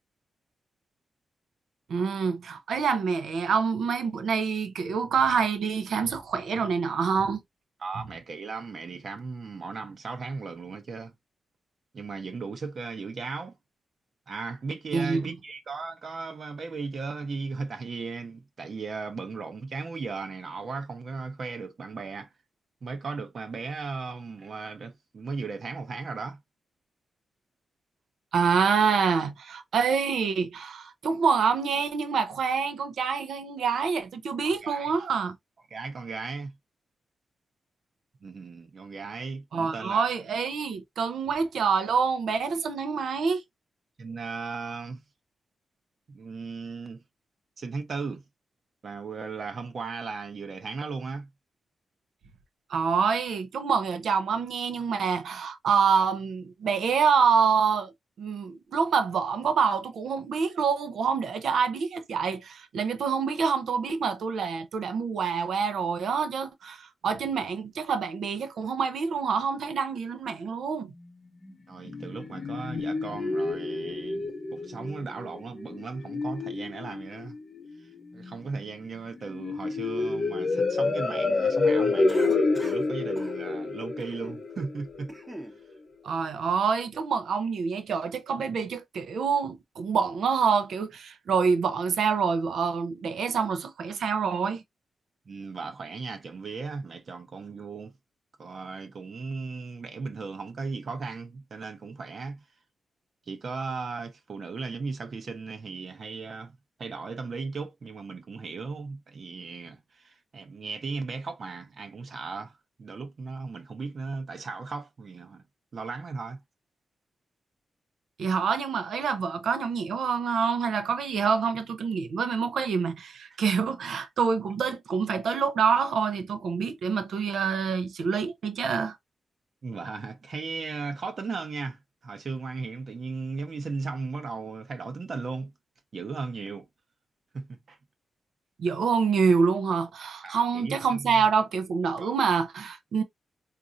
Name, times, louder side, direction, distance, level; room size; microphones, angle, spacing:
voice 1, 1.9-7.4 14.9-15.3 28.3-35.3 39.5-43.4 52.7-57.9 58.2-70.9 86.0-94.6 118.2-129.0 138.6-143.0, right 6 dB, 85° right, 0.5 m, -26 dB
voice 2, 7.8-11.1 11.9-13.5 14.3-22.3 22.8-26.4 34.4-34.9 35.7-36.5 38.2-40.0 44.0-45.0 46.1-47.0 47.6-48.2 48.8-51.3 71.7-77.4 77.8-85.1 95.3-97.9 98.4-102.4 103.3-115.4 115.7-116.4 123.3-123.4 129.6-135.5 135.9-136.7 137.3-137.8 140.2-141.2 142.0-142.1, right 4 dB, 50° right, 0.8 m, -36 dB
sound 1, 71.4-85.4, left 3 dB, 45° left, 1.0 m, -29 dB
Cough, 82.1-82.9 83.1-83.4 84.0-84.4 84.9-85.6, right 1 dB, 10° right, 0.7 m, -44 dB
4.1 x 2.5 x 2.5 m
wide cardioid pair, 140°, 0 cm